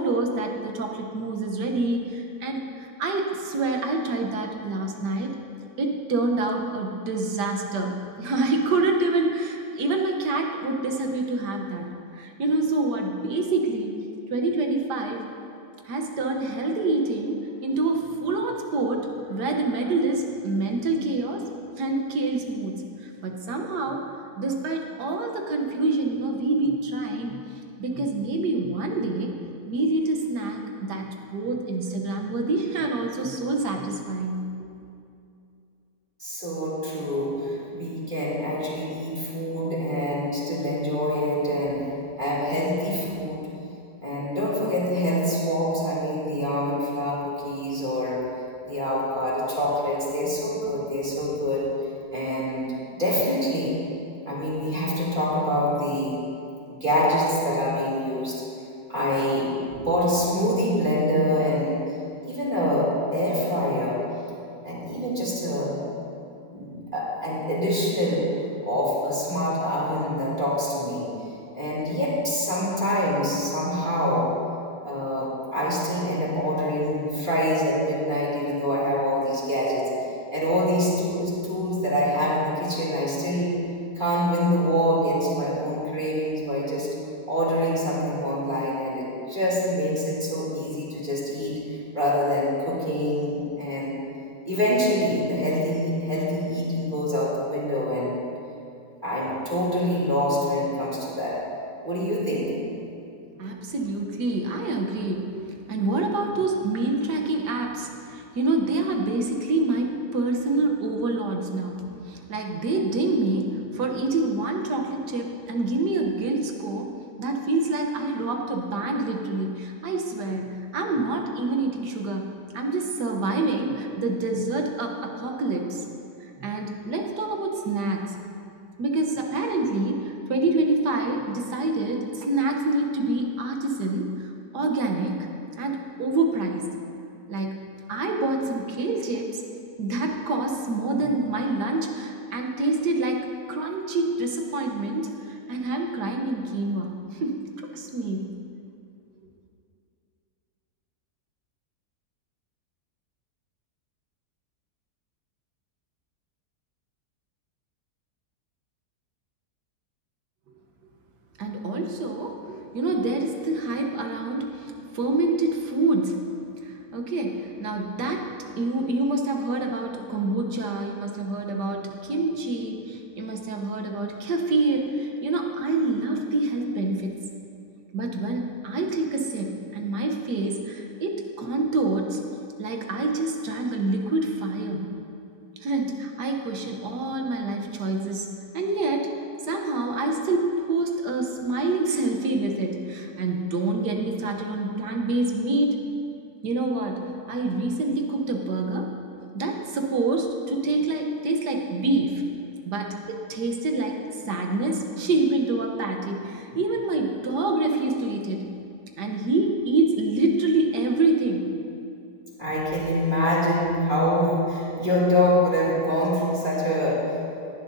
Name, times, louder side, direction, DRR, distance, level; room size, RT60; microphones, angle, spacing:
voice 1, 0.0-5.3 5.8-13.9 14.3-15.2 15.8-21.4 21.8-24.0 24.4-27.4 27.8-29.4 29.7-34.5 103.4-116.9 117.2-125.8 126.2-128.2 128.8-135.3 135.6-136.6 137.3-137.6 137.9-139.4 139.8-147.4 147.7-148.3 161.4-166.3 166.6-168.3 168.6-177.2 177.9-182.2 182.6-184.9 185.6-189.1 189.4-195.8 196.4-198.9 199.3-202.2 202.6-208.5 209.0-211.5, right 2 dB, 85° right, 2 dB, 1.6 m, -26 dB
voice 2, 36.2-43.5 44.0-48.2 48.6-51.7 52.1-53.8 54.3-56.2 56.7-58.4 58.9-61.9 62.3-64.1 64.6-65.8 66.5-71.1 71.5-74.4 74.8-79.9 80.3-83.7 83.9-86.9 87.3-91.6 91.9-94.0 94.4-98.2 99.0-101.5 101.8-102.6 212.4-217.2, equal, 30° right, -7 dB, 3.1 m, -25 dB
17.0 x 11.0 x 2.7 m, 2.6 s
omnidirectional pair, 1.7 m